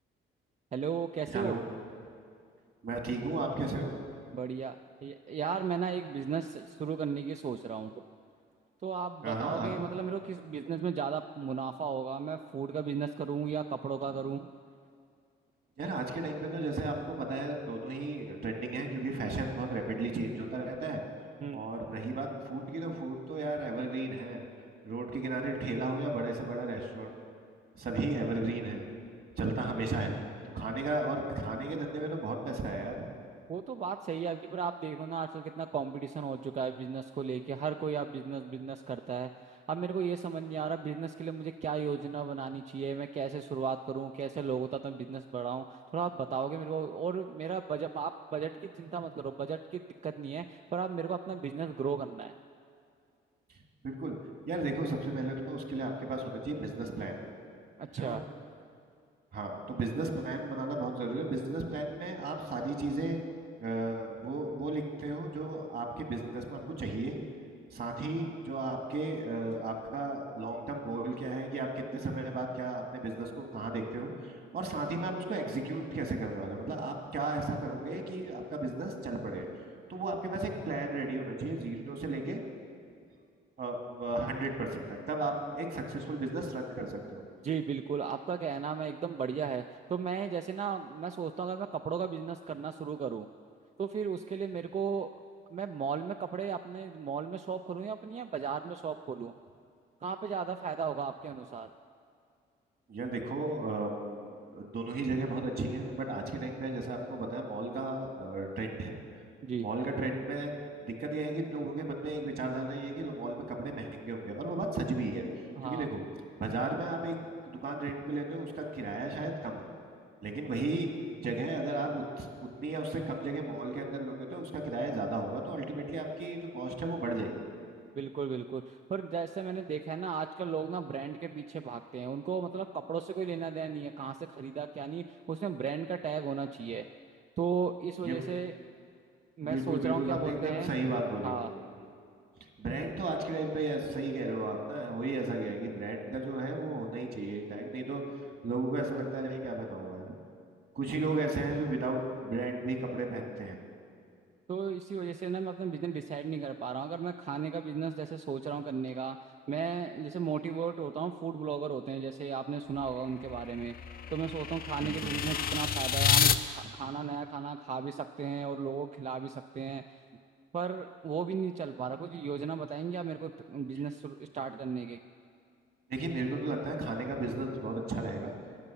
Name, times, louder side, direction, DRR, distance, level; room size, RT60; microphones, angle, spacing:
voice 1, 0.7-1.6 4.3-4.8 5.0-8.0 8.8-14.5 21.4-21.6 33.5-52.3 57.8-58.2 87.4-89.6 89.9-93.3 93.8-95.1 95.5-99.3 100.0-101.7 109.4-109.7 115.6-115.9 128.0-136.9 137.4-138.5 139.4-140.7 141.2-141.5 154.5-169.8 170.5-175.0, right 6 dB, 35° right, 8 dB, 0.4 m, -35 dB
voice 2, 1.3-1.7 2.8-4.0 9.2-9.8 15.8-21.0 21.5-24.4 24.8-27.1 27.8-28.9 29.4-30.2 30.5-33.0 53.8-54.1 54.4-57.2 58.0-58.2 59.3-63.2 63.6-67.2 67.7-79.5 79.9-82.4 83.6-87.2 102.9-108.9 109.6-110.5 110.8-115.3 115.6-116.0 116.4-117.2 117.4-119.7 120.2-120.9 121.2-127.4 138.0-138.3 139.4-141.4 142.6-148.0 148.4-150.1 150.8-153.6 164.8-165.1 175.9-178.3, right 2 dB, 50° right, 3 dB, 1.9 m, -34 dB
sound 1, 162.8-166.4, left 8 dB, 50° left, 0.6 m, -29 dB
12.5 x 9.6 x 7.0 m, 2.3 s
cardioid pair, 90°, 20 cm